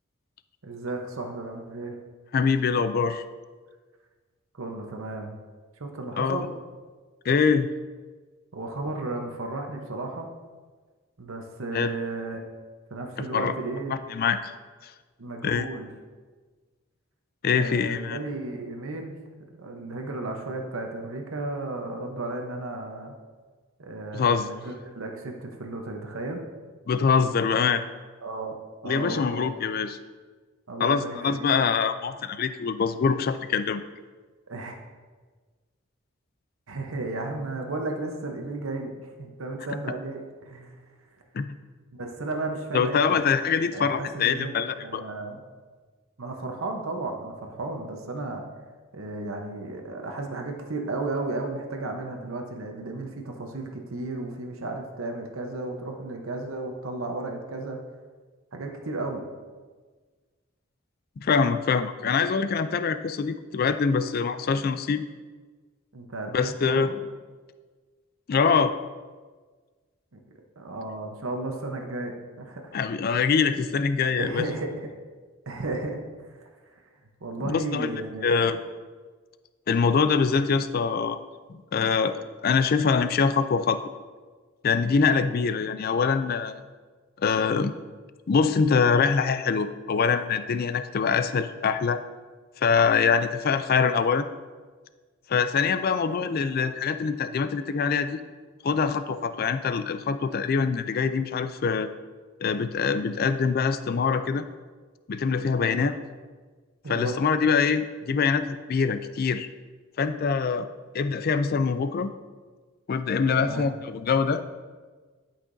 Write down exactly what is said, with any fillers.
ازيك يا صاحبي عامل ايه؟ حبيبي، إيه الأخبار؟ كله تمام. شفت اللي حصل؟ اه. ايه؟ هو خبر مفرحني بصراحة. بس حلو. آه، في نفس الوقت ايه، فرحني معاك. ايه؟ مجهول. ايه في ايه آه، بقى؟ جالي ايميل الهجرة العشوائية بتاعت امريكا، ردوا عليا ان انا بتهزر. اللي اكسبتد في اللوتري، تخيل. بتهزر بأمان. اه اه يا باشا والله. مبروك يا باشا. الله خلاص يبارك خلاص فيك. بقى، مواطن أمريكي والباسبور مش عارف نكلمك. يا عم انا بقول لك لسه الايميل جاي لي انت مستني عليه. بس انا بقى مش فاهم طب طالما حاجة. الحاجة دي يعني تفرح، حاسس انت ايه ان اللي مقلقك بقى؟ انا، ما انا فرحان طبعا، انا فرحان، بس انا آه، يعني حاسس بحاجات كتير قوي قوي قوي محتاج اعملها دلوقتي، لان الايميل فيه تفاصيل كتير، وفيه مش عارف تعمل كذا وتروح لكذا وتطلع ورقة كذا، حاجات كتير قوي. فاهمك فاهمك، انا عايز اقول لك انا متابع القصة دي، كنت بقدم بس ما حصلش نصيب. انت بس قدمت اه. برضو؟ آه، اه ان شاء الله السنة الجاية. حبيبي اجي لك السنة الجاية يا باشا. والله. بص اقول لك، آه، الموضوع ده بالذات يا اسطى، آه، انا شايفها نمشيها خطوه خطوه. يعني دي نقله كبيره، يعني اولا آه، بص انت رايح لحاجه حلوه، اولا الدنيا هناك تبقى اسهل احلى. فيعني تفائل خيرا اولا. فثانيا بقى موضوع ال- ال- الحاجات اللي انت التقديمات اللي تجي عليها دي، خدها خطوه خطوه. يعني انت ال- الخطوه تقريبا اللي جايه دي مش عارف، آه، آه، بت- بتقدم بقى استماره كده، بتملى فيها بيانات. ايوه. فالاستماره دي بقى ايه، دي بياناتها كبيره كتير. فانت ابدا فيها مثلا من بكره، وابدا املى بقى فيها تمام. الجو ده.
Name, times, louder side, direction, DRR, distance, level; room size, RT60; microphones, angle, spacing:
voice 1, 0.6-2.0 4.5-5.3 5.8-6.5 8.5-10.3 11.2-12.4 12.9-13.9 15.2-15.9 17.5-19.2 19.5-23.1 23.8-26.4 28.2-28.6 28.8-29.4 30.7-31.2 34.5-34.8 36.7-40.8 41.9-43.2 43.7-44.5 44.8-45.4 46.2-48.4 48.9-57.8 58.5-59.3 65.9-67.0 70.1-70.2 70.6-72.7 74.2-74.9 75.5-76.7 77.2-78.5 96.2-96.3 105.6-105.9 106.8-107.1 113.5-113.6, right 2 dB, 75° right, 3 dB, 0.9 m, -34 dB
voice 2, 2.3-3.2 6.2-6.5 7.3-7.7 11.7-11.9 13.3-13.5 13.9-14.5 14.8-14.9 15.4-15.7 17.4-18.2 24.1-24.5 26.9-27.8 28.8-30.0 30.8-33.8 41.3-41.6 42.7-45.0 61.2-65.1 66.3-66.9 68.3-68.7 72.7-74.5 77.4-77.9 78.2-78.6 79.7-81.2 81.5-83.8 84.6-86.6 87.2-87.7 88.3-92.0 92.6-94.3 95.3-98.2 98.6-101.9 102.4-104.5 105.1-106.0 106.9-109.5 110.0-112.1 112.9-114.4, left 5 dB, 45° left, 11 dB, 0.3 m, -24 dB
11.5 x 5.8 x 2.7 m, 1.4 s
head